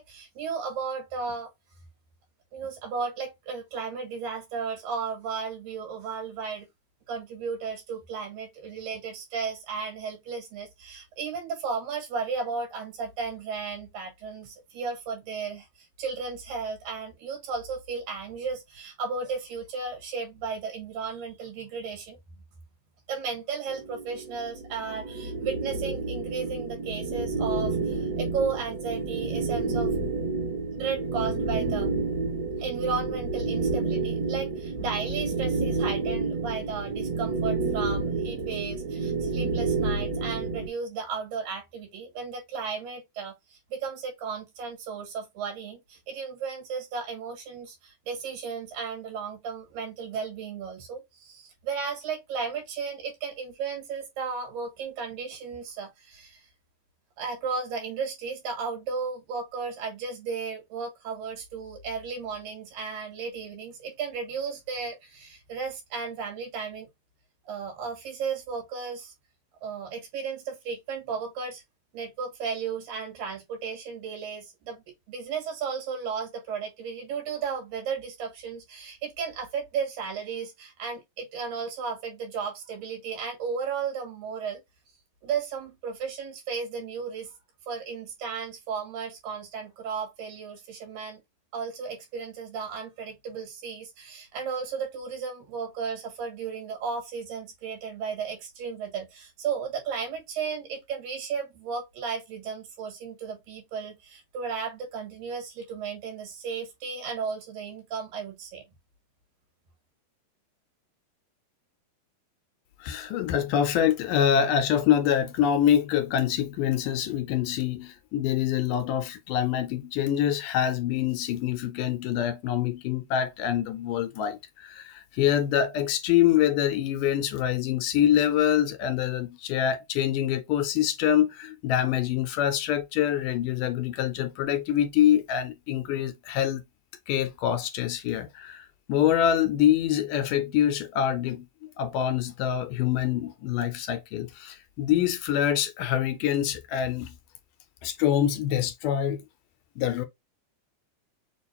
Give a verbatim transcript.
knew about the news about like uh, climate disasters or world view, worldwide contributors to climate related stress and helplessness. Even the farmers worry about uncertain rain patterns, fear for their children's health, and youths also feel anxious about a future shaped by the environmental degradation. The mental health professionals are witnessing increasing the cases of eco anxiety, a sense of dread caused by the environmental instability. Like daily stress is heightened by the discomfort from heat waves, sleepless nights, and reduce the outdoor activity. When the climate uh, becomes a constant source of worrying, it influences the emotions, decisions, and the long-term mental well-being also. Whereas like climate change, it can influences the working conditions uh, across the industries. The outdoor workers adjust their work hours to early mornings and late evenings. It can reduce their rest and family timing. Uh, offices workers uh, experience the frequent power cuts, network failures, and transportation delays. The bu- businesses also lost the productivity due to the weather disruptions. It can affect their salaries, and it can also affect the job stability and overall the morale. Thus, some professions face the new risk. For instance, farmers, constant crop failures, fishermen also experiences the unpredictable seas, and also the tourism workers suffer during the off seasons created by the extreme weather. So the climate change, it can reshape work life rhythms, forcing to the people to adapt the continuously to maintain the safety and also the income, I would say. That's perfect. Uh, as of now, the economic uh, consequences we can see there is a lot of climatic changes has been significant to the economic impact and the worldwide. Here, the extreme weather events, rising sea levels, and the cha- changing ecosystem damage infrastructure, reduce agriculture productivity, and increase health care costs here. Overall, these effects are dep upon the human life cycle. These floods, hurricanes, and storms destroy the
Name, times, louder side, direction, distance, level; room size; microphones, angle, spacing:
voice 1, 0.0-1.5 2.5-6.7 7.1-22.2 23.1-29.9 30.7-31.9 32.6-56.4 57.2-66.9 67.5-69.1 69.6-71.6 71.9-84.6 85.2-87.3 87.7-91.2 91.5-108.6, right 5 dB, 75° right, 3.9 m, -34 dB
sound 1, 23.7-40.7, right 4 dB, 50° right, 1.2 m, -29 dB
voice 2, 112.8-136.6 137.1-141.5 141.8-147.1 147.8-149.2 149.8-150.0, left 10 dB, 80° left, 2.1 m, -25 dB
6.6 x 2.4 x 2.8 m
omnidirectional pair, 4.0 m